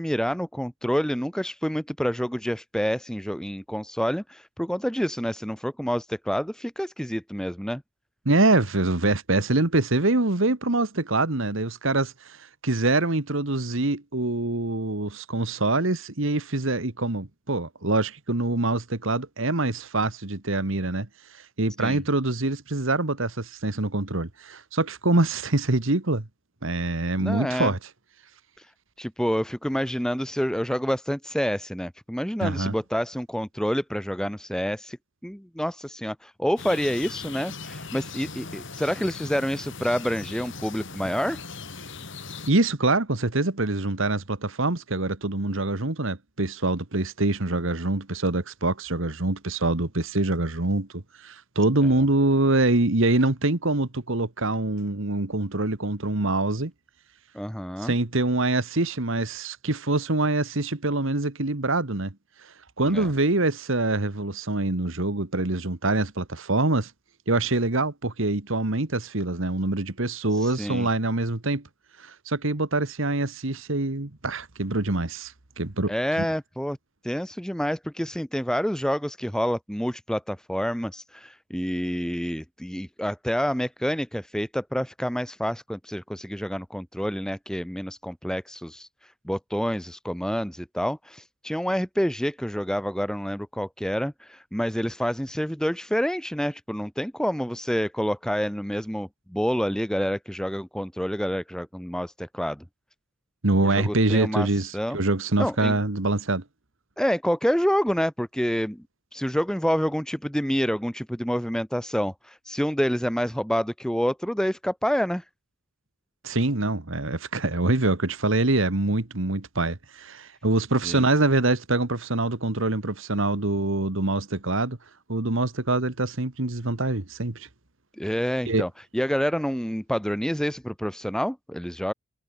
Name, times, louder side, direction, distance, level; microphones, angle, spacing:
voice 1, 0.0-7.8 21.8-22.0 27.2-27.7 28.6-28.7 29.0-35.0 35.2-41.4 51.8-51.9 57.3-57.9 62.9-63.1 70.3-70.9 75.9-76.8 77.0-102.6 103.6-105.0 105.4-105.8 107.0-108.8 109.1-115.2 120.8-121.0 128.0-131.9, equal, 5° left, 1.3 m, -28 dB
voice 2, 8.2-26.2 26.6-27.8 32.4-32.7 42.5-56.7 57.8-62.1 62.4-66.9 67.3-71.6 72.0-76.2 103.4-106.4 116.2-124.8 125.1-127.5 128.5-128.6, right 2 dB, 60° right, 1.6 m, -25 dB
sound 1, 36.6-42.5, left 4 dB, 55° left, 3.1 m, -39 dB
head